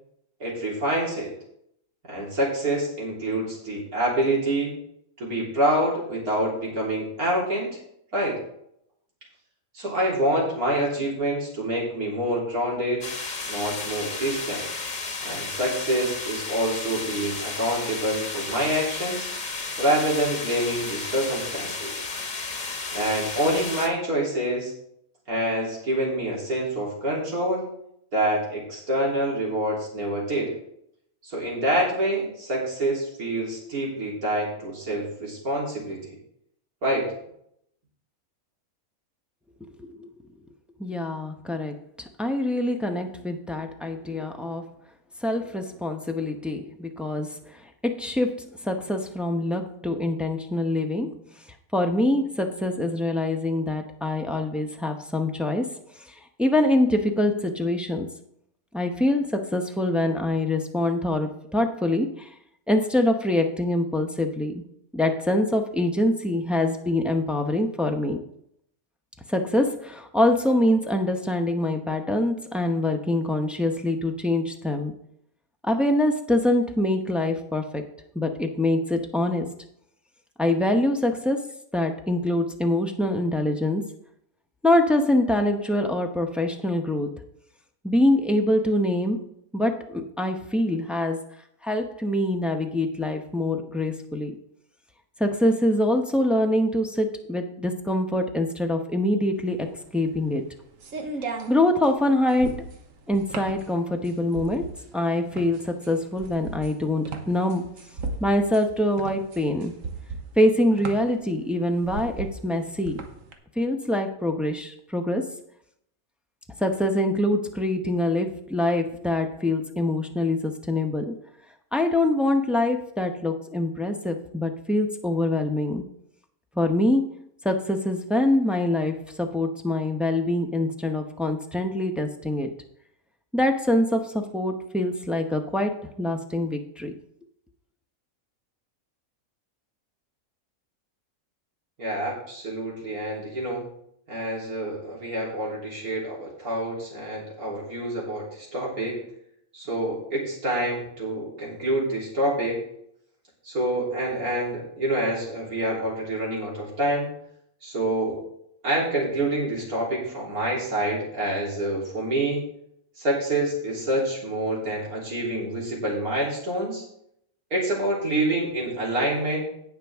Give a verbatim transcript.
it refines it. And success includes the ability to be proud without becoming arrogant, right? So I want my achievements to make me more grounded, not more distant. And success is also being accountable for my actions rather than blaming the circumstances. And owning my choices has given me a sense of control that external rewards never did. So, in that way, success feels deeply tied to self responsibility, right? Yeah, correct. I really connect with that idea of self responsibility because it shifts success from luck to intentional living. For me, success is realizing that I always have some choice, even in difficult situations. I feel successful when I respond thought- thoughtfully instead of reacting impulsively. That sense of agency has been empowering for me. Success also means understanding my patterns and working consciously to change them. Awareness doesn't make life perfect, but it makes it honest. I value success that includes emotional intelligence, not just intellectual or professional growth. Being able to name what I feel has helped me navigate life more gracefully. Success is also learning to sit with discomfort instead of immediately escaping it. Sitting down. Growth often hides inside comfortable moments. I feel successful when I don't numb myself to avoid pain. Facing reality, even by its messy, feels like progress. Progress. Success includes creating a life, life that feels emotionally sustainable. I don't want life that looks impressive but feels overwhelming. For me, success is when my life supports my well being instead of constantly testing it. That sense of support feels like a quite lasting victory. Yeah, absolutely. And you know, as uh, we have already shared our thoughts and our views about this topic, so it's time to conclude this topic. So, and and you know, as uh, we are already running out of time, so I am concluding this topic from my side as uh, for me, success is such more than achieving visible milestones. It's about living in alignment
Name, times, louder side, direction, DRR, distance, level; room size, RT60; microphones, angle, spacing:
voice 1, 0.4-1.3 2.1-4.7 5.2-7.7 8.1-8.4 9.7-13.1 13.5-14.7 15.2-19.3 19.8-22.0 22.9-24.7 25.3-27.6 28.1-30.6 31.2-36.1 36.8-37.1 141.8-143.7 144.1-149.0 149.5-152.6 153.4-157.1 157.6-158.2 158.6-162.5 163.0-166.8 167.5-169.4, right 1 dB, 85° right, -4 dB, 3.9 m, -26 dB
sound 1, 13.0-23.9, left 4 dB, 35° left, 1.2 m, -33 dB
voice 2, 40.8-44.7 45.2-47.4 47.8-51.1 51.7-55.7 56.4-58.1 58.7-62.3 62.7-64.6 64.9-68.2 69.3-74.9 75.6-77.8 78.1-79.5 80.4-81.5 81.7-83.8 84.6-87.1 87.8-89.2 89.5-91.2 91.6-94.3 95.2-100.4 101.5-102.7 103.1-104.6 104.9-107.7 108.2-109.7 110.4-113.0 113.6-115.2 116.6-121.1 121.7-125.8 126.6-127.0 127.4-132.5 133.3-135.7 136.0-136.9, left 1 dB, ahead, 3 dB, 0.6 m, -24 dB
sound 2, 99.5-113.3, right 3 dB, 65° right, 1.5 m, -37 dB
17.0 x 6.1 x 3.6 m, 0.71 s
omnidirectional pair, 1.5 m